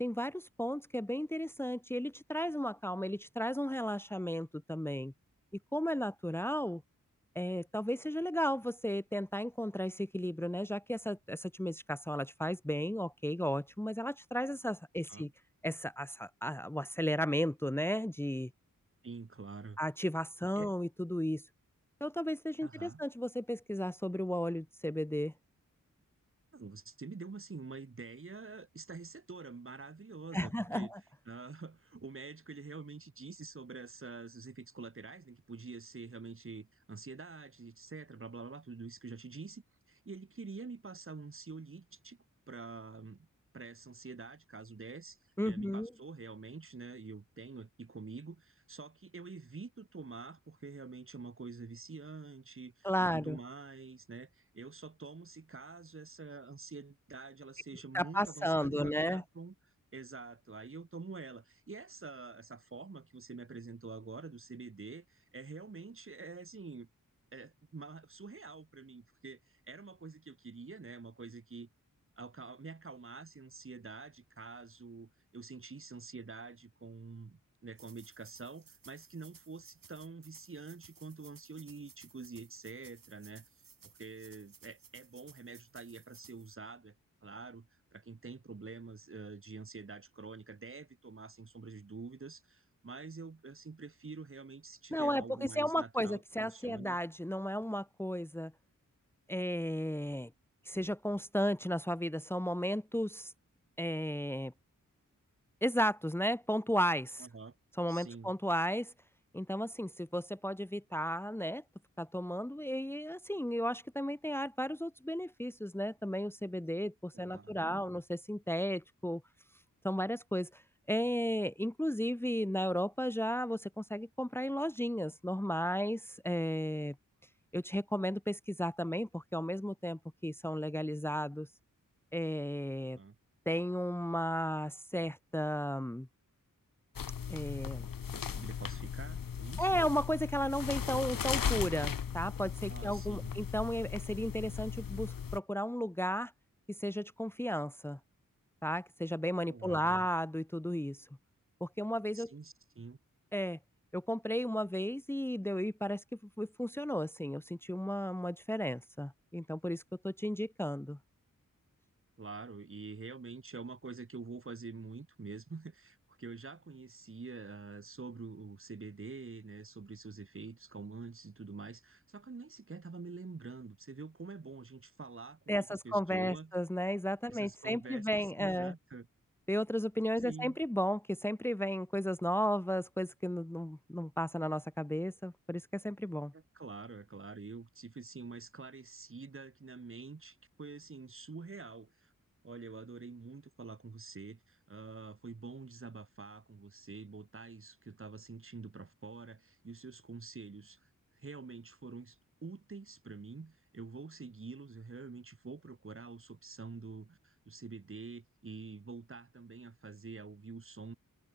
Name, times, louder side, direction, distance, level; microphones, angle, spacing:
voice 1, 0.0-5.1 5.7-6.8 7.3-15.3 15.6-18.5 19.8-21.4 22.0-25.3 30.3-31.0 45.4-45.9 52.8-53.4 57.9-59.2 94.9-98.5 99.3-100.3 100.7-103.3 103.8-104.5 105.6-107.3 107.8-108.9 109.3-111.6 112.0-119.2 119.8-120.6 120.9-127.0 127.5-131.5 132.1-133.0 133.5-136.1 137.3-137.9 139.6-146.3 146.7-148.0 148.6-151.1 151.6-152.3 153.3-153.6 153.9-156.0 156.4-161.0 175.5-178.7 179.5-186.3, equal, 5° left, 1.1 m, -34 dB
voice 2, 19.0-19.8 20.6-20.7 22.6-23.0 26.5-30.9 31.3-42.2 42.5-43.3 43.5-45.2 45.4-59.5 59.9-66.9 67.3-71.7 72.2-83.4 83.8-86.9 87.2-87.7 87.9-97.0 107.2-107.5 107.9-108.3 117.1-117.9 132.9-133.2 138.0-139.8 142.7-143.4 149.5-150.0 152.1-153.0 162.2-176.5 177.3-179.1 180.2-180.6 186.3-192.1 192.4-200.9 201.1-211.0, right 4 dB, 40° right, 1.4 m, -47 dB
sound 1, 77.7-86.5, right 7 dB, 90° right, 2.5 m, -60 dB
sound 2, 137.0-145.4, left 7 dB, 85° left, 1.4 m, -37 dB
wide cardioid pair, 75°, 33 cm